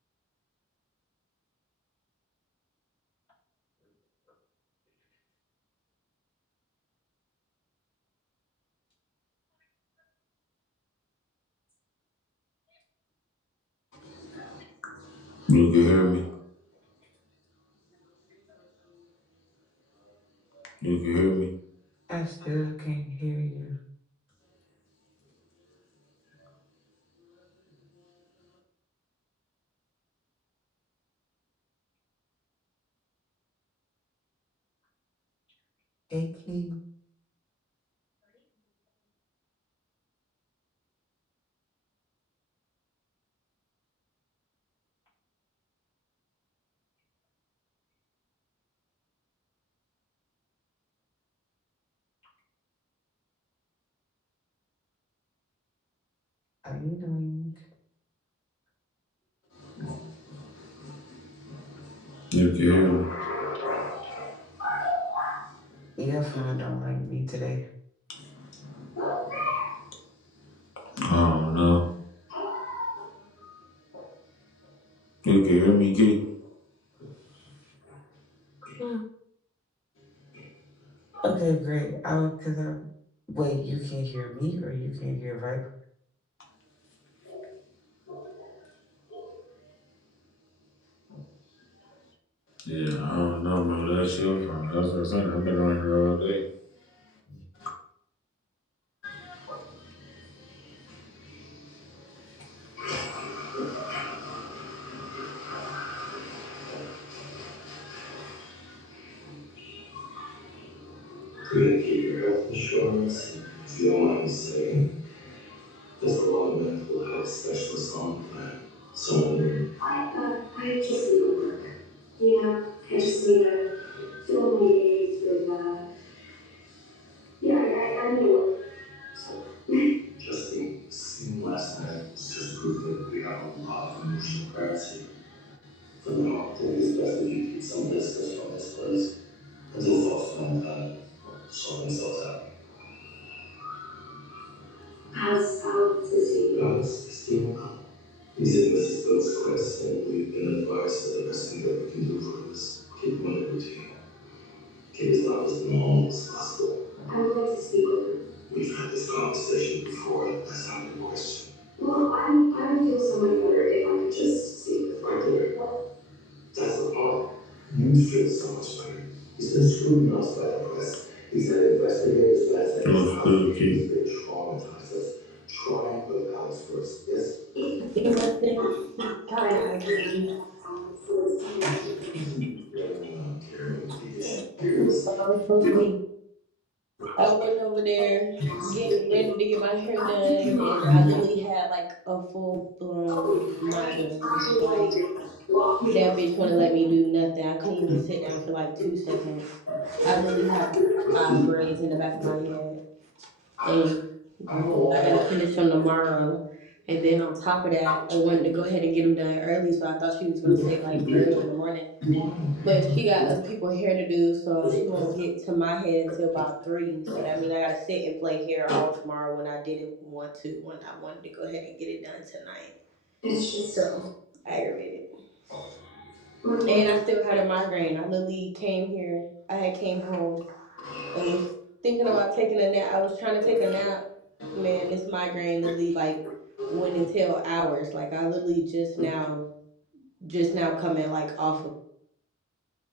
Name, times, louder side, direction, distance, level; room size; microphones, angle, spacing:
voice 1, 14.0-16.4 20.5-21.5 59.5-65.9 66.3-66.5 68.2-69.9 70.8-71.9 72.3-73.1 73.4-73.7 73.9-74.1 75.2-76.5 77.0-77.1 77.9-78.0 78.7-78.8 80.3-80.5 81.1-81.3 84.2-84.3 87.2-87.5 88.1-88.7 89.1-89.4 91.1-91.2 92.6-96.5 97.3-97.7 99.0-177.8 178.6-178.7 179.4-180.3 180.6-185.1 185.6-185.8 187.2-187.3 188.5-189.3 190.0-191.2 193.1-196.1 196.4-196.7 197.8-198.0 198.3-198.4 198.8-199.2 199.7-201.5 202.2-202.3 203.6-203.9 204.5-205.2 205.8-205.9 206.9-207.1 207.8-207.9 208.3-208.4 210.4-211.4 212.0-213.3 214.6-215.1 217.1-217.5 218.7-218.8 223.2-223.8 225.5-227.0 227.3-227.4 230.8-231.5 232.0-232.2 233.4-233.8 234.4-234.9 235.6-235.7 236.6-237.1 239.0-239.1, left 1 dB, 65° left, 0.6 m, -27 dB
voice 2, 22.1-23.8 36.1-36.8 56.6-57.5 66.0-67.7 78.8-79.0 81.2-82.8 83.3-85.6, left 1 dB, 25° left, 1.5 m, -30 dB
voice 3, 178.0-178.7 179.0-180.3 180.6-180.7 181.4-182.3 184.2-184.4 184.7-184.9 185.2-186.0 187.1-188.3 188.6-193.3 193.6-194.3 194.6-194.9 195.9-199.6 199.9-200.7 201.1-202.8 203.6-204.0 204.4-204.5 204.9-211.9 212.6-222.7 223.8-224.1 224.4-225.0 226.7-231.4 231.8-234.0 234.5-236.1 236.7-239.5 240.2-241.7, right 2 dB, 30° right, 0.5 m, -26 dB
3.3 x 2.4 x 2.3 m
head